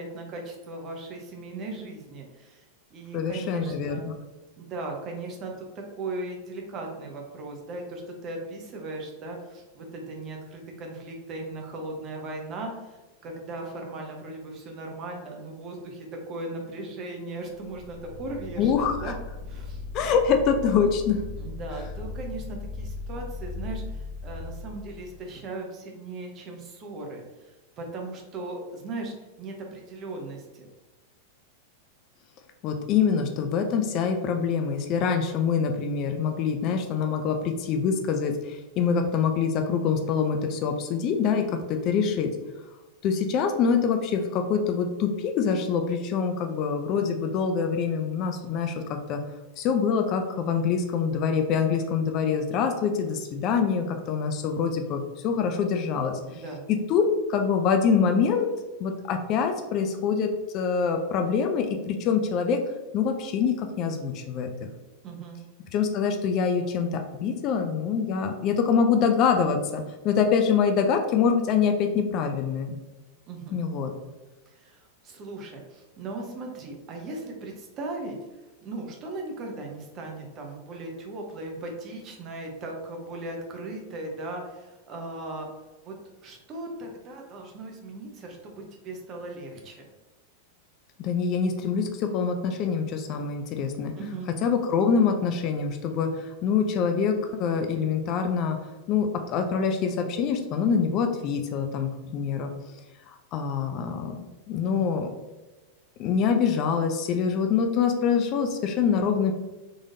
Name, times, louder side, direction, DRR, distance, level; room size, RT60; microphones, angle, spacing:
voice 1, 0.0-2.6 2.9-4.0 4.6-19.1 19.4-19.8 21.4-27.2 27.8-30.7 56.3-56.6 65.0-65.4 73.3-73.6 74.5-78.1 78.6-85.5 85.8-85.9 86.2-89.9 94.0-94.3 104.6-104.9, right 2 dB, 35° right, 1 dB, 0.8 m, -38 dB
voice 2, 3.1-4.1 18.6-19.2 19.9-21.2 32.6-42.3 43.0-49.2 49.6-56.1 56.7-58.5 58.8-62.6 62.9-64.7 65.7-72.8 73.5-73.9 91.0-93.9 94.4-98.6 98.9-102.5 103.1-104.2 104.5-105.1 106.0-109.3, left 6 dB, 40° left, 5 dB, 0.4 m, -25 dB
sound 1, 17.6-25.2, left 3 dB, 5° left, 0.8 m, -38 dB
3.8 x 3.2 x 2.6 m, 1.1 s
figure-of-eight pair, 90°, 0 cm